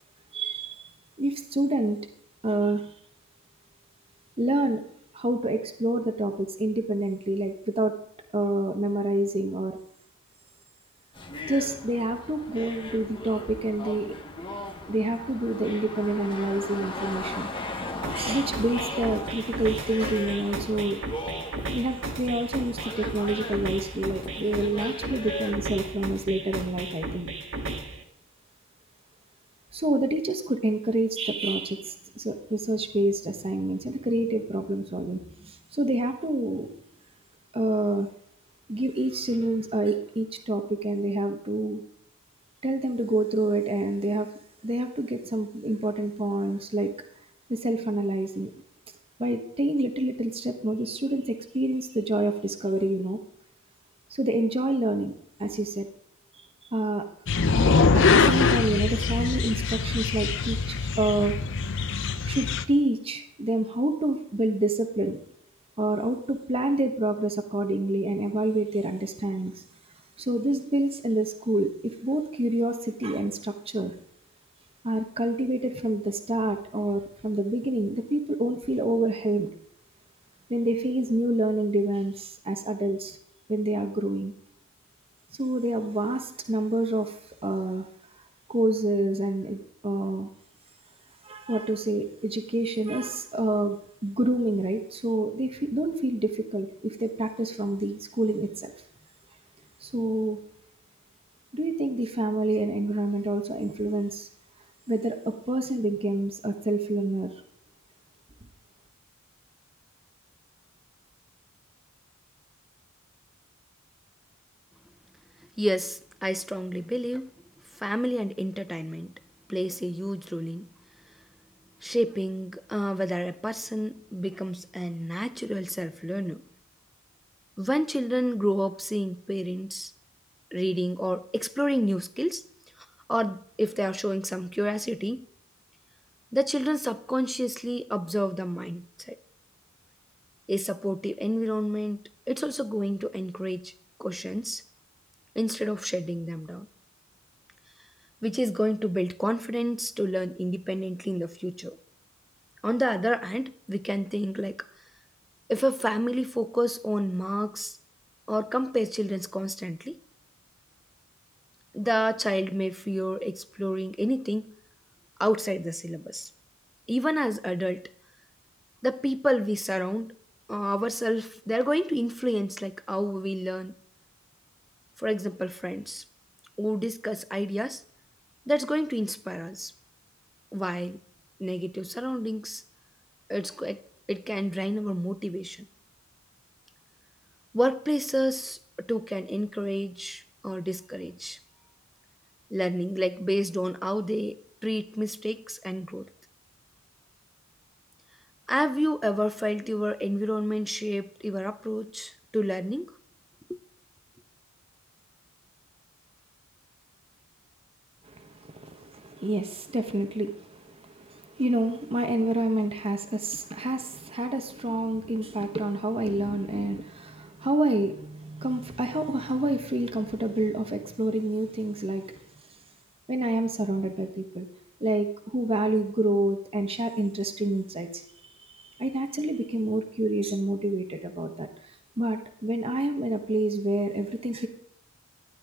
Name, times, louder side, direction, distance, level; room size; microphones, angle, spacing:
voice 1, 0.3-0.8 1.2-2.0 2.4-2.8 4.4-4.8 5.1-7.9 8.3-9.8 11.5-14.2 14.9-17.5 18.1-21.0 21.7-27.3 29.7-36.7 37.5-38.1 38.7-41.8 42.6-44.3 44.6-46.9 47.5-48.5 49.2-53.2 54.1-55.1 55.4-55.9 56.7-57.1 57.5-61.4 62.3-65.2 65.8-69.6 70.2-71.7 72.0-73.9 74.8-79.5 80.5-83.2 83.5-84.3 85.4-87.1 87.4-87.9 88.5-90.3 91.2-93.8 94.0-98.7 99.8-100.4 101.5-104.3 104.9-107.3 208.0-222.2 223.1-224.5 224.8-228.0 228.8-231.5 232.0-234.5, right 1 dB, 30° right, 1.2 m, -27 dB
sound 1, 11.1-25.5, left 2 dB, 25° left, 1.1 m, -37 dB
sound 2, 18.0-28.0, right 2 dB, 65° right, 1.5 m, -35 dB
sound 3, 57.3-62.6, left 4 dB, 60° left, 0.6 m, -23 dB
voice 2, 115.6-117.3 117.7-119.1 119.5-120.7 121.8-126.4 127.6-129.9 130.5-132.4 133.1-135.3 136.3-139.2 140.5-142.0 142.3-143.7 144.0-144.6 145.4-146.7 148.2-151.8 152.6-154.7 155.5-157.8 158.3-160.0 161.7-164.5 165.2-166.3 166.9-167.9 168.8-170.2 170.5-173.8 175.0-176.0 176.6-177.8 178.5-179.7 180.5-181.0 181.4-182.6 183.3-183.8 184.1-185.7 187.5-191.4 192.5-196.1 198.5-202.9 203.5-203.6, equal, ahead, 0.3 m, -29 dB
12.5 x 11.0 x 3.7 m
head